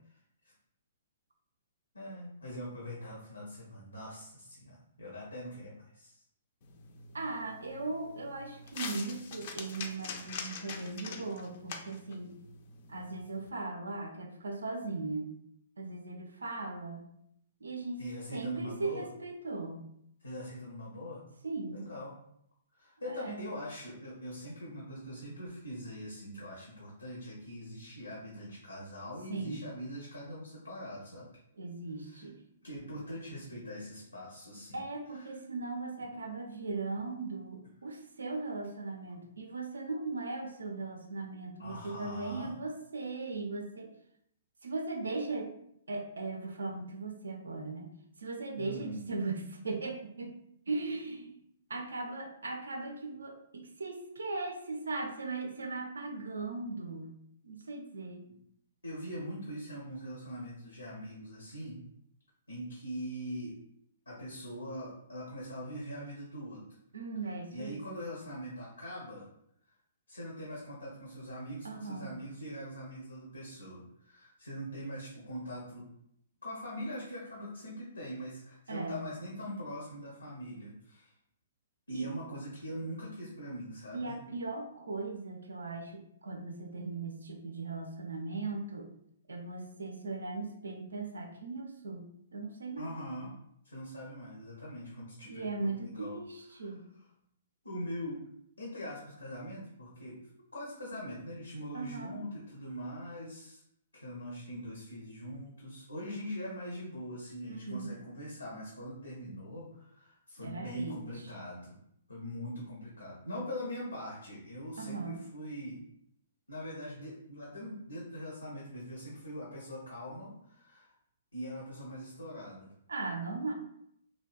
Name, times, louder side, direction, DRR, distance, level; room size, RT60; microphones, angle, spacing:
voice 1, 1.9-6.2 18.0-19.1 20.2-21.3 21.7-22.2 22.8-31.3 32.1-32.3 32.6-34.8 35.1-35.3 41.6-42.6 48.6-49.0 58.8-61.8 62.5-63.6 64.1-66.6 67.5-69.3 70.1-75.9 76.4-81.1 81.9-84.2 92.8-93.3 93.6-96.2 96.5-96.7 97.6-98.2 98.6-100.2 100.5-103.6 103.9-111.8 112.1-115.8 116.5-120.9 121.3-122.7, equal, 85° left, -5 dB, 0.6 m, -42 dB
sound 1, 6.6-13.5, left 5 dB, 50° left, 0.3 m, -45 dB
voice 2, 7.1-12.3 12.9-15.3 15.8-17.1 17.6-18.0 18.3-19.8 21.4-21.9 23.1-23.5 29.3-29.7 31.6-32.4 34.7-43.9 44.6-45.5 45.9-47.9 48.2-50.3 50.7-51.4 51.7-57.1 57.4-58.2 66.9-67.8 71.6-72.1 78.7-79.0 81.9-82.0 83.9-88.9 89.3-92.9 95.3-96.8 101.7-102.2 107.5-108.0 110.4-111.0 114.8-115.2 122.9-123.5, right 3 dB, 75° right, 3 dB, 0.4 m, -38 dB
2.6 x 2.1 x 2.3 m, 0.72 s
figure-of-eight pair, 120°, 0 cm